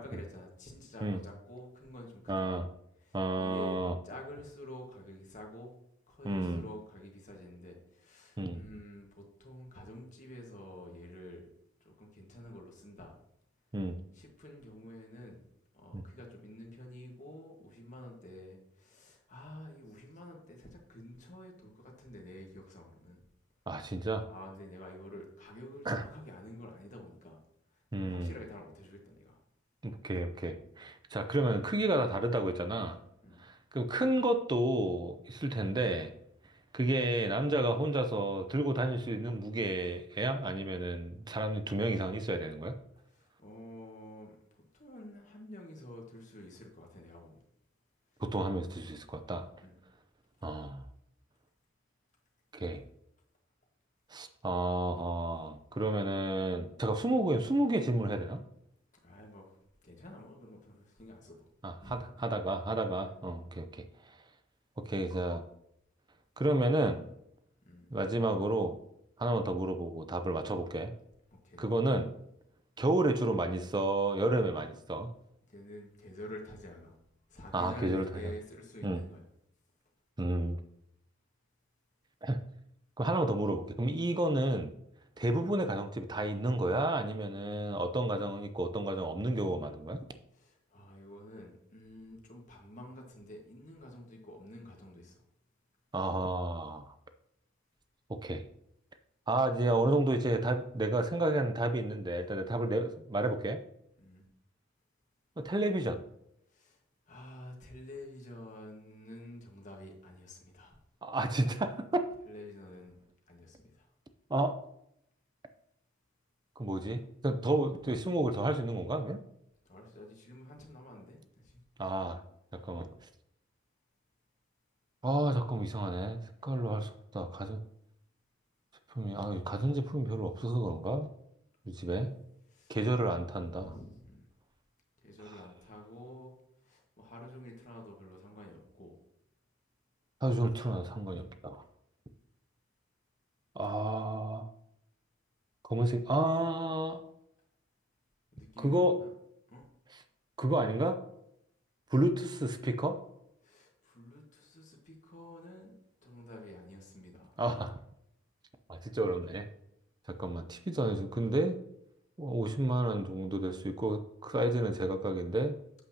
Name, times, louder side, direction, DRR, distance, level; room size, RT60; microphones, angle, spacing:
voice 1, 0.0-2.6 3.0-5.7 6.1-11.5 11.8-13.1 14.1-15.4 15.7-23.2 24.3-27.4 27.7-29.4 33.2-33.4 43.1-47.4 48.1-48.2 49.6-49.8 59.0-59.6 59.8-61.5 61.8-62.1 63.0-63.1 67.6-67.9 71.3-71.7 75.5-76.9 77.3-79.2 90.3-95.2 104.0-104.2 106.5-106.8 107.1-110.7 112.2-113.9 119.6-121.6 131.9-132.0 132.5-133.2 133.6-134.3 135.0-139.0 148.3-149.1 149.5-149.6 153.4-155.7 156.0-157.3, left 1 dB, 40° left, 1 dB, 1.6 m, -49 dB
voice 2, 2.3-2.6 3.1-3.9 6.2-6.7 8.4-8.6 13.7-14.0 15.9-16.0 23.7-24.3 25.9-26.0 27.9-28.3 29.8-33.0 33.4-36.1 36.7-42.8 48.2-49.5 50.4-50.9 52.5-52.8 54.1-58.4 61.6-63.8 64.8-65.4 66.4-67.1 67.9-68.8 69.2-70.9 71.6-72.1 72.8-75.1 77.5-78.0 78.8-79.0 80.2-80.6 82.2-82.4 83.0-84.7 85.2-90.0 95.9-96.9 98.1-98.4 99.3-103.6 105.4-106.0 111.0-112.1 114.3-114.6 116.6-119.2 121.8-122.2 122.5-122.9 125.0-127.6 128.9-131.1 131.7-132.1 132.7-133.7 140.2-141.6 143.6-144.5 145.7-147.0 148.6-149.0 150.4-151.0 151.9-153.0 157.4-157.8 158.7-159.5 160.1-161.6 162.2-165.6, right 1 dB, 20° right, 9 dB, 0.5 m, -31 dB
8.3 x 7.8 x 2.9 m, 0.76 s
head